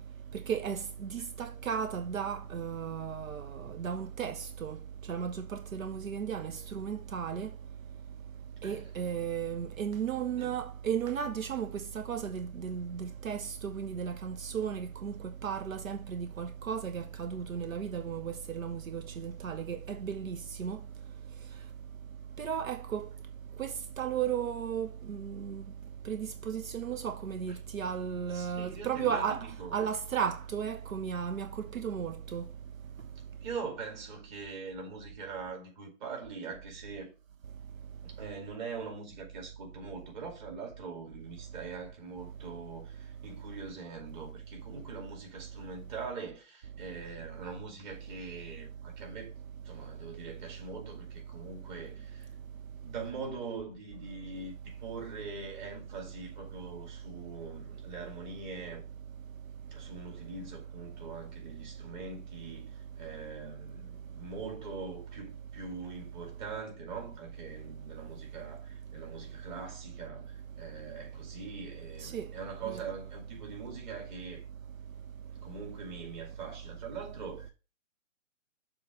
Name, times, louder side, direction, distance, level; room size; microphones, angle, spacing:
voice 1, 0.5-4.8 5.1-7.5 8.6-20.8 22.4-23.1 23.6-25.6 26.1-32.5 72.0-72.3 72.6-72.8, right 7 dB, 85° right, 0.7 m, -35 dB
voice 2, 28.3-29.7 33.4-37.1 38.0-49.4 49.6-52.3 52.8-58.8 59.7-74.4 75.4-77.5, right 4 dB, 35° right, 2.4 m, -43 dB
7.1 x 3.0 x 5.9 m
hypercardioid pair, 145°, 39 cm